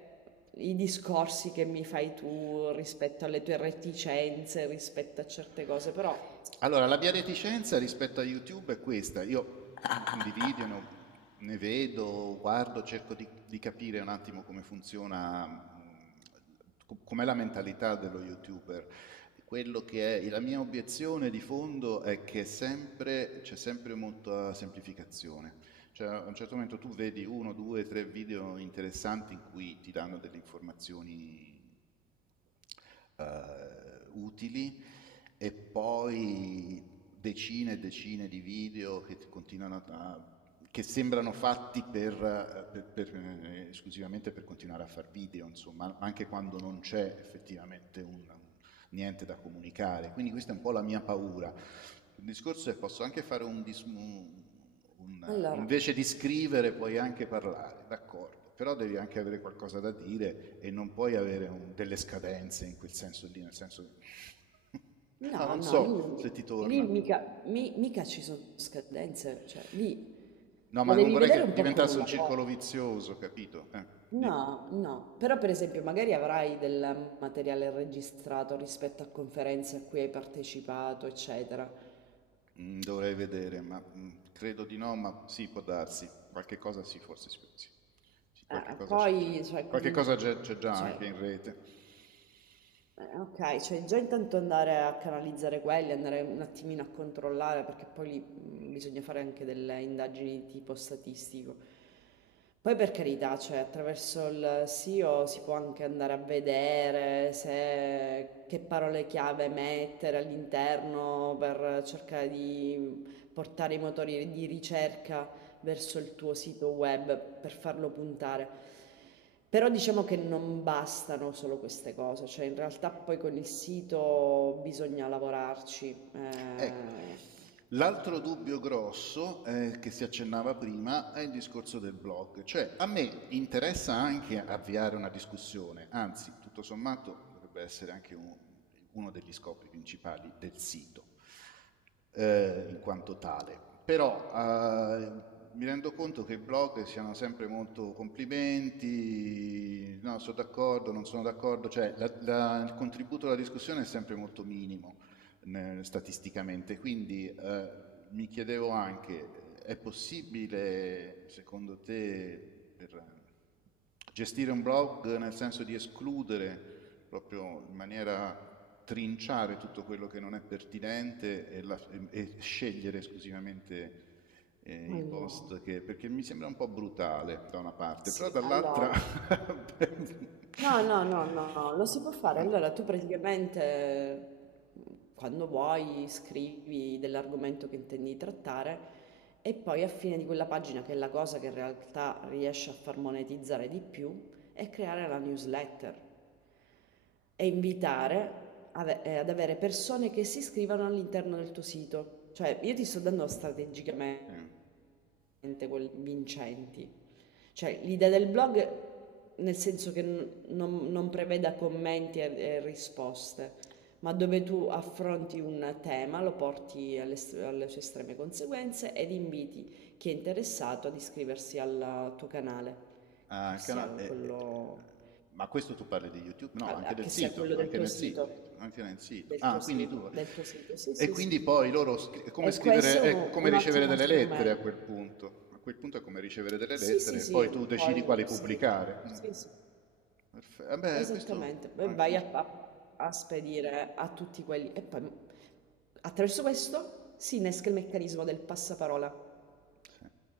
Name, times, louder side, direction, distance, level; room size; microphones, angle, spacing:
voice 1, 0.5-6.3 55.3-55.7 65.2-66.2 66.6-70.1 70.9-72.3 74.1-81.9 88.5-90.0 90.7-91.0 93.0-101.9 102.6-119.2 119.5-127.2 174.9-175.5 178.0-179.0 180.6-184.2 184.8-189.0 189.4-194.3 194.6-196.0 197.4-198.4 198.7-204.3 205.4-206.9 207.6-208.8 209.4-213.6 214.0-222.8 223.6-224.8 226.7-228.3 229.3-229.9 230.1-231.2 232.4-234.5 236.8-238.2 239.2-239.4 240.9-242.6 243.0-245.5 246.0-249.2, right 12 dB, 75° right, 1.2 m, -34 dB
voice 2, 5.4-6.2 6.6-9.4 10.0-11.0 11.4-13.2 13.5-16.1 16.9-31.6 32.8-36.8 37.2-40.2 40.7-44.2 44.5-47.1 47.5-54.5 55.0-58.3 58.6-60.3 60.6-64.3 65.2-65.9 66.2-66.9 69.5-69.8 70.7-73.8 74.2-74.3 82.6-87.7 88.5-89.1 89.7-92.6 126.3-137.2 137.5-138.4 138.9-140.8 141.2-141.7 142.1-143.6 143.9-145.2 145.5-162.4 162.9-163.2 164.2-166.6 167.1-168.3 168.9-170.4 170.7-173.9 174.7-180.1 180.5-180.9 181.2-181.7 182.4-182.5 204.3-204.5 223.3-224.3 225.3-228.1 228.6-235.3 235.8-239.2 240.3-241.5 241.8-242.2 249.9-250.1, right 9 dB, 60° right, 1.4 m, -36 dB
Laughter, 9.8-10.7, left 12 dB, 90° left, 1.4 m, -35 dB
23.0 x 19.0 x 9.7 m
cardioid pair, 110°, 17 cm